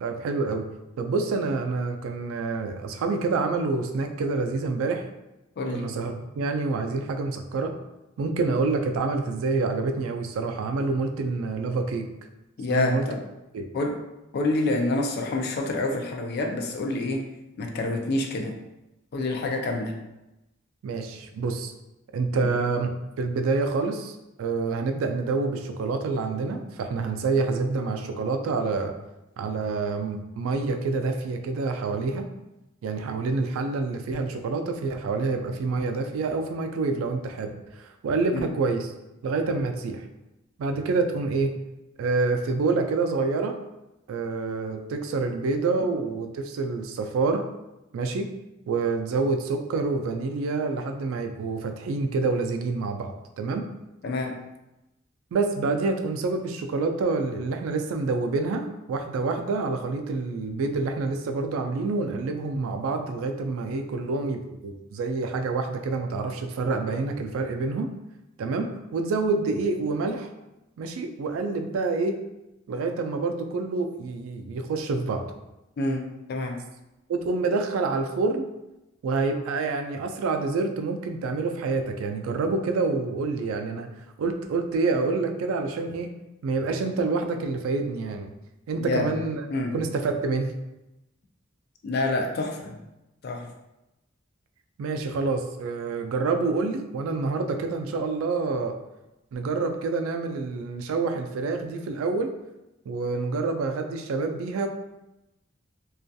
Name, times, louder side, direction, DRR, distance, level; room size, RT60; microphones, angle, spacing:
voice 1, 0.0-0.7 1.0-5.1 5.7-7.7 8.2-12.1 12.7-13.0 13.5-13.7 20.8-21.7 22.1-22.9 23.2-28.9 29.4-32.3 32.8-38.9 39.2-40.0 40.6-41.6 42.0-43.5 44.1-47.4 47.9-48.3 48.7-53.7 55.3-67.9 68.4-70.3 70.8-72.2 72.7-75.3 77.1-78.5 79.0-83.9 84.2-86.1 86.4-88.3 88.7-89.4 89.7-90.5 94.8-98.8 99.3-102.3 102.9-104.7, right 3 dB, 85° right, 5 dB, 0.3 m, -27 dB
voice 2, 5.6-5.9 12.6-13.2 13.7-14.0 14.3-17.3 17.6-18.5 19.1-19.9 22.3-22.5 38.3-38.5 54.0-54.4 75.8-76.6 88.8-89.1 89.5-89.8 91.8-92.8 93.2-93.5, left 2 dB, 55° left, 3 dB, 0.4 m, -27 dB
2.3 x 2.2 x 2.6 m, 0.95 s
head